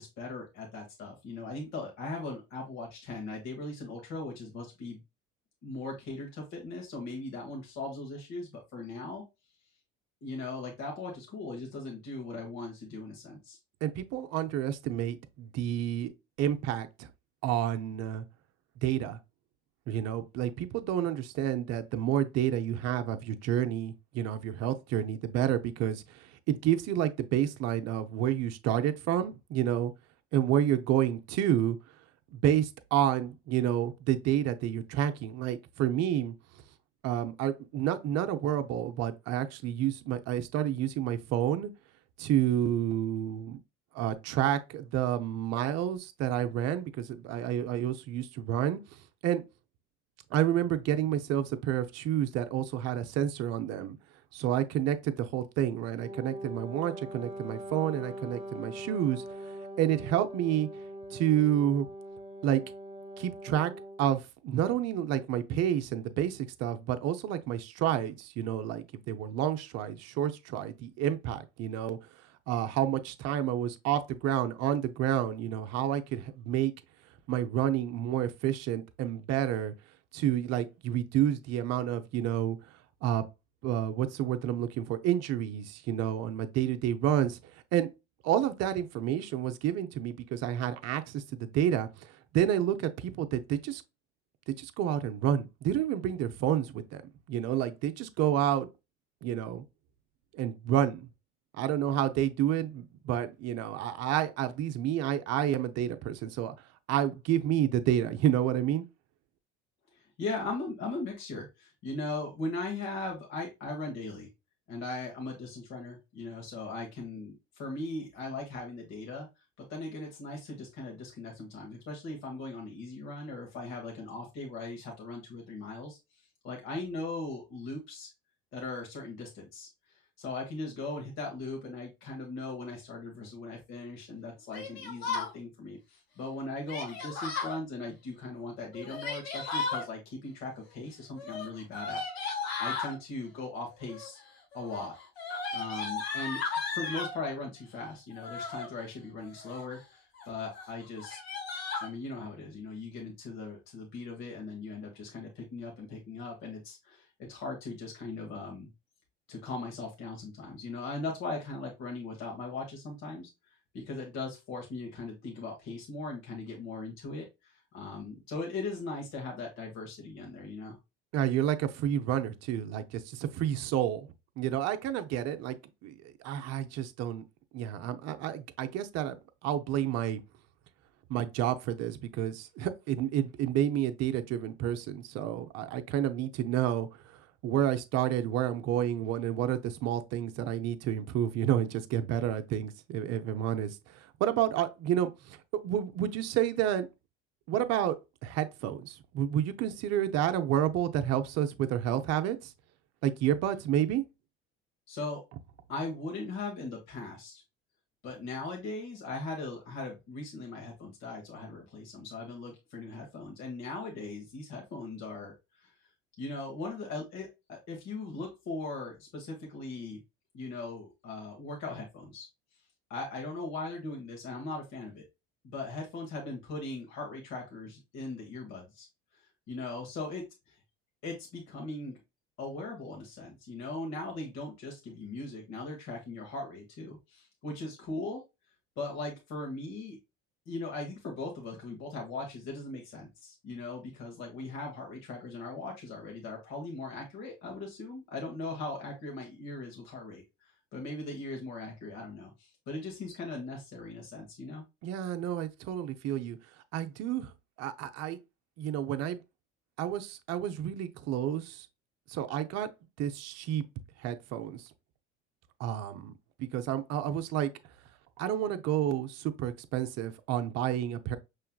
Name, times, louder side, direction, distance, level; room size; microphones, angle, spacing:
voice 1, 0.0-5.0 5.6-9.2 10.2-13.6 109.9-114.3 114.7-119.4 119.7-128.1 128.5-144.2 144.5-146.4 146.7-151.2 151.8-158.7 159.3-163.3 163.7-170.8 204.9-205.2 205.7-207.4 208.0-215.8 216.2-220.0 220.3-222.3 222.9-225.0 225.4-228.9 229.1-229.2 229.5-230.5 231.0-232.0 232.4-238.2 238.8-240.0 240.5-254.6, left 3 dB, 60° left, 1.4 m, -39 dB
voice 2, 13.8-16.1 16.4-17.1 17.4-18.3 18.8-19.2 19.9-29.9 30.3-31.8 32.3-36.4 37.0-41.7 42.2-43.6 43.9-49.4 50.3-54.0 54.3-60.7 61.1-61.9 62.4-62.6 63.2-63.7 64.0-72.0 72.5-76.7 77.3-79.7 80.1-83.3 83.6-87.9 88.2-93.8 94.5-98.7 99.2-99.6 100.3-101.1 101.5-106.5 106.9-108.9 171.1-174.1 174.4-177.2 177.5-180.2 181.1-196.9 197.5-202.5 203.0-204.1 254.8-256.4 256.7-257.3 257.6-258.2 258.6-259.2 259.8-261.7 262.1-262.7 263.0-263.6 264.0-264.7 265.6-266.1 266.4-267.5 268.2-271.2, right 11 dB, 55° right, 0.6 m, -30 dB
Wind instrument woodwind instrument, 56.0-64.1, equal, 20° right, 1.2 m, -42 dB
Yell, 134.5-135.3 136.7-137.6 138.7-139.8 141.2-143.0 143.8-144.2 144.5-147.2 148.1-148.7 149.2-149.8 150.2-150.3 150.5-150.7 151.0-151.9, left 4 dB, 90° left, 1.2 m, -35 dB
5.6 x 3.1 x 2.3 m
hypercardioid pair, 70°, 31 cm